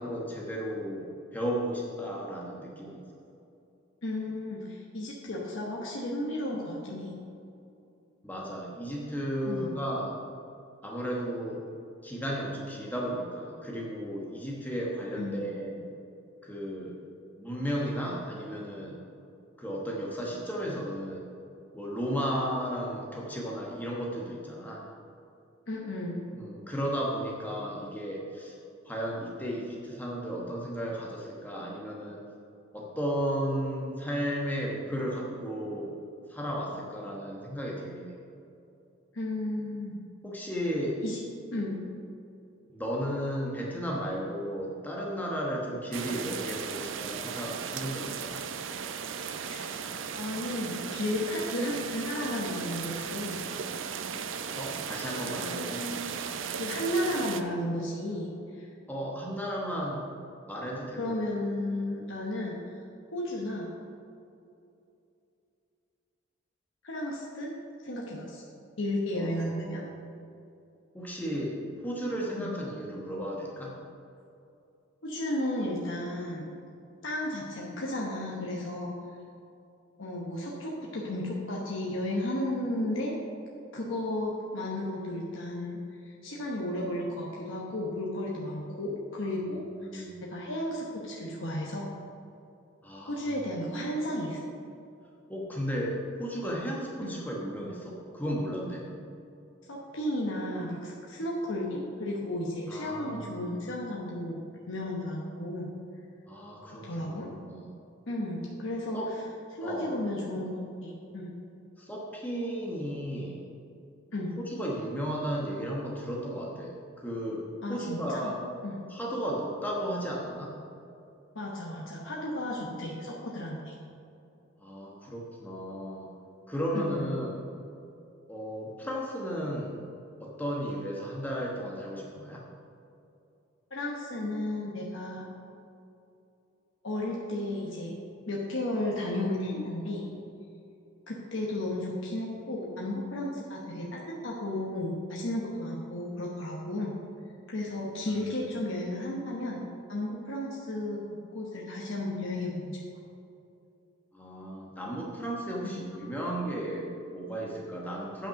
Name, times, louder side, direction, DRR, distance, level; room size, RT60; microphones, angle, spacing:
voice 1, 0.0-3.0 8.2-10.2 10.8-11.6 12.0-15.8 16.4-17.0 17.4-19.0 19.6-21.2 21.7-24.8 26.3-28.6 28.8-32.2 32.7-35.9 36.3-38.2 40.2-41.0 42.7-48.3 54.6-55.8 58.9-60.1 60.5-61.2 69.1-69.8 70.9-71.6 71.8-73.7 89.6-90.2 92.8-93.3 95.3-98.9 102.7-103.5 106.3-107.8 108.9-109.1 109.6-109.9 111.8-113.4 114.4-117.4 117.7-118.5 118.9-120.5 124.6-126.1 126.5-127.4 128.3-129.8 130.2-132.4 148.0-148.5 154.1-158.3, equal, 10° left, -3 dB, 1.1 m, -34 dB
voice 2, 4.0-7.1 9.4-9.8 15.2-15.4 25.7-26.2 39.1-40.0 41.0-41.2 41.5-41.8 49.4-49.7 50.1-53.4 55.4-56.0 56.6-58.7 61.0-62.6 63.1-63.7 66.8-67.5 67.8-68.5 68.8-69.8 72.4-72.5 75.0-76.5 77.0-78.9 80.0-83.1 83.7-89.6 89.9-91.9 93.1-94.4 97.0-97.1 99.7-104.4 104.7-105.7 106.7-107.3 108.1-109.0 109.5-111.3 114.1-114.4 117.6-118.3 118.6-118.8 121.3-123.8 126.7-127.2 133.7-135.3 136.8-137.9 138.3-140.1 141.1-147.0 147.5-149.6 149.9-151.0 151.3-152.8 155.6-155.7, left 1 dB, 75° left, -3 dB, 1.1 m, -33 dB
sound 1, 45.9-57.4, right 6 dB, 75° right, 0.5 m, -36 dB
8.9 x 5.5 x 5.7 m, 2.7 s
head